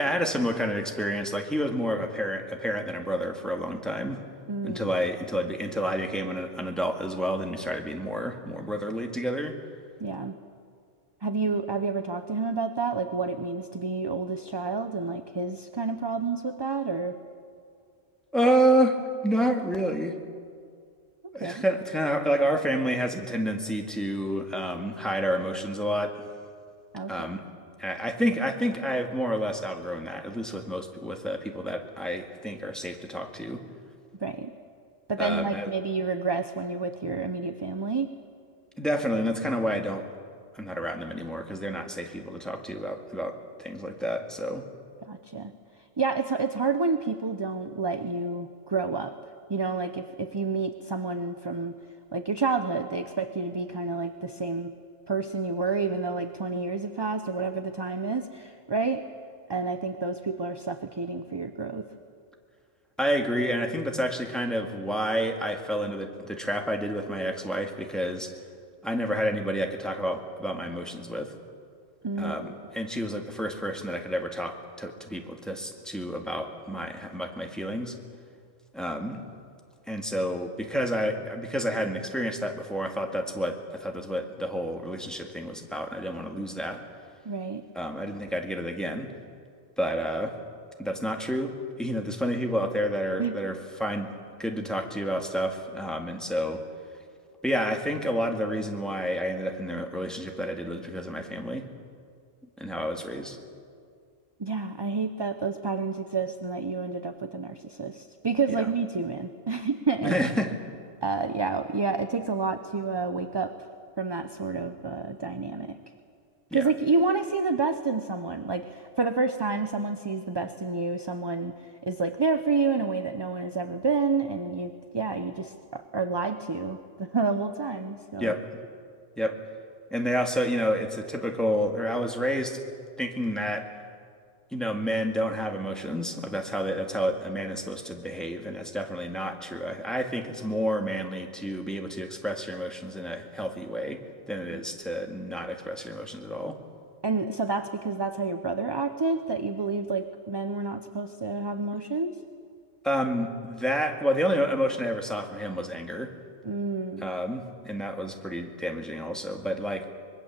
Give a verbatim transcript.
I had a similar kind of experience. Like he was more of a parent, a parent than a brother for a long time mm. until I until I until I became an, an adult as well. Then we started being more more brotherly together. Yeah. Have you have you ever talked to him about that? Like what it means to be oldest child and like his kind of problems with that, or? Uh, not really. Okay. It's, kind of, it's kind of like our family has a tendency to um, hide our emotions a lot. Okay. Um, I think I think I've more or less outgrown that, at least with most with uh, people that I think are safe to talk to. Right, but then um, like maybe you regress when you're with your immediate family. Definitely, and that's kind of why I don't. I'm not around them anymore because they're not safe people to talk to about about things like that. So. Gotcha. Yeah, it's it's hard when people don't let you grow up. You know, like if if you meet someone from like your childhood, they expect you to be kind of like the same person you were, even though like twenty years have passed or whatever the time is, right? And I think those people are suffocating for your growth. I agree, and I think that's actually kind of why I fell into the, the trap I did with my ex-wife, because I never had anybody I could talk about about my emotions with. Mm-hmm. Um, and she was like the first person that I could ever talk to, to people to, to about my my feelings. Um, And so because I because I hadn't experienced that before, I thought that's what I thought that's what the whole relationship thing was about, and I didn't want to lose that. Right. Um, I didn't think I'd get it again, but uh, that's not true. You know, there's plenty of people out there that are that are fine, good to talk to you about stuff, um, and so. But yeah, I think a lot of the reason why I ended up in the relationship that I did was because of my family and how I was raised. Yeah, I hate that those patterns exist and that you ended up with a narcissist. Because, yeah. like, me too, man. uh, yeah, yeah, it takes a lot to uh, wake up from that sort of uh, dynamic. Because, yeah. like, you want to see the best in someone. Like, for the first time, someone sees the best in you. Someone is, like, there for you in a way that no one has ever been. And, you, yeah, you just are lied to the whole time. So. Yep, yep. And they also, you know, it's a typical, or I was raised thinking that, you know, men don't have emotions. Like that's how they, that's how a man is supposed to behave, and that's definitely not true. I, I think it's more manly to be able to express your emotions in a healthy way than it is to not express your emotions at all. And so that's because that's how your brother acted, that you believed like men were not supposed to have emotions? Um, that, well, the only emotion I ever saw from him was anger. Mm. Um, and that was pretty damaging also. But like,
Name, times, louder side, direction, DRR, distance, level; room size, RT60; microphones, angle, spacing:
voice 1, 0.0-4.2 4.6-9.6 18.3-20.2 21.3-26.2 27.1-27.4 27.8-33.6 35.2-35.7 38.8-40.1 40.5-44.6 63.0-68.3 68.8-71.3 72.2-78.0 78.7-79.3 79.9-86.8 87.8-89.1 89.8-90.4 90.8-94.1 94.4-96.6 97.4-101.7 102.6-103.4 108.6-108.7 110.0-110.6 116.5-116.7 128.2-128.4 129.2-129.4 129.9-132.6 133.0-133.7 134.5-146.6 152.8-156.1 157.0-159.9, equal, ahead, 3 dB, 1.9 m, -29 dB
voice 2, 4.5-4.8 10.0-10.3 11.2-17.2 21.4-21.6 26.9-27.3 34.2-34.5 35.1-38.1 45.1-45.5 46.0-49.1 49.5-51.8 52.1-54.7 55.1-59.0 59.5-61.9 72.0-72.5 87.2-87.6 93.2-93.3 104.4-110.2 111.0-113.5 114.0-115.8 116.5-121.5 121.8-128.3 144.5-144.6 147.0-152.1 156.4-157.1, right 4 dB, 25° right, 8 dB, 0.6 m, -29 dB
25.0 x 22.0 x 7.4 m, 2.2 s
omnidirectional pair, 1.3 m